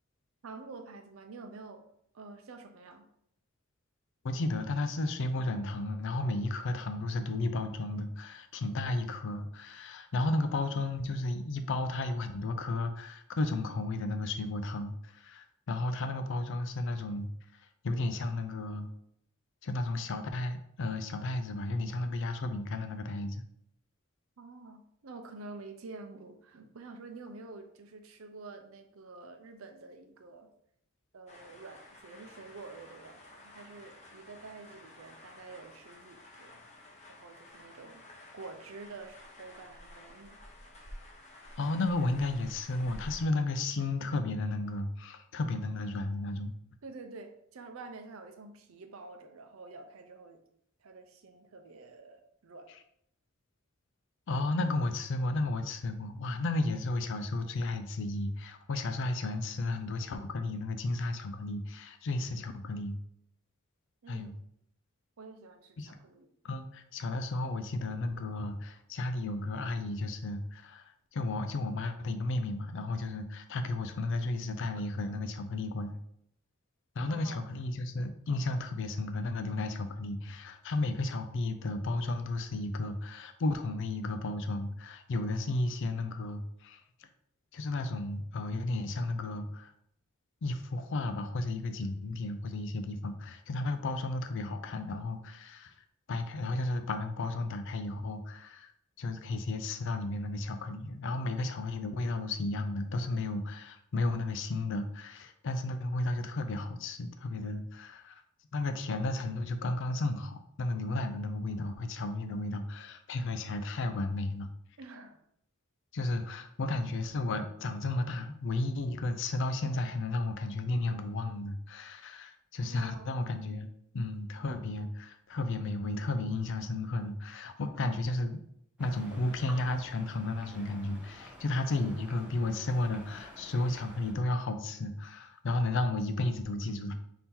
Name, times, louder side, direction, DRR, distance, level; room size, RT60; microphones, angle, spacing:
voice 1, 0.4-1.8 2.1-3.1 24.4-30.5 31.1-36.6 37.1-38.0 38.3-40.4 46.8-50.4 50.8-52.7 64.0-64.4 65.2-66.3 77.1-77.5 114.8-115.2 122.7-123.2, right 3 dB, 80° right, 6 dB, 0.6 m, -48 dB
voice 2, 4.2-17.3 17.8-18.9 19.6-23.4 41.6-46.5 54.3-63.0 64.1-64.3 65.8-65.9 66.4-76.0 77.0-86.8 87.5-89.7 90.4-95.7 96.1-98.7 99.0-108.2 108.5-114.5 115.9-123.7 123.9-128.4 128.8-136.9, left 2 dB, 60° left, 8 dB, 0.4 m, -33 dB
sound 1, 31.3-43.2, left 1 dB, 35° left, 0.7 m, -51 dB
sound 2, 128.8-134.1, left 1 dB, 5° right, 0.7 m, -50 dB
3.6 x 2.8 x 4.3 m, 0.72 s
head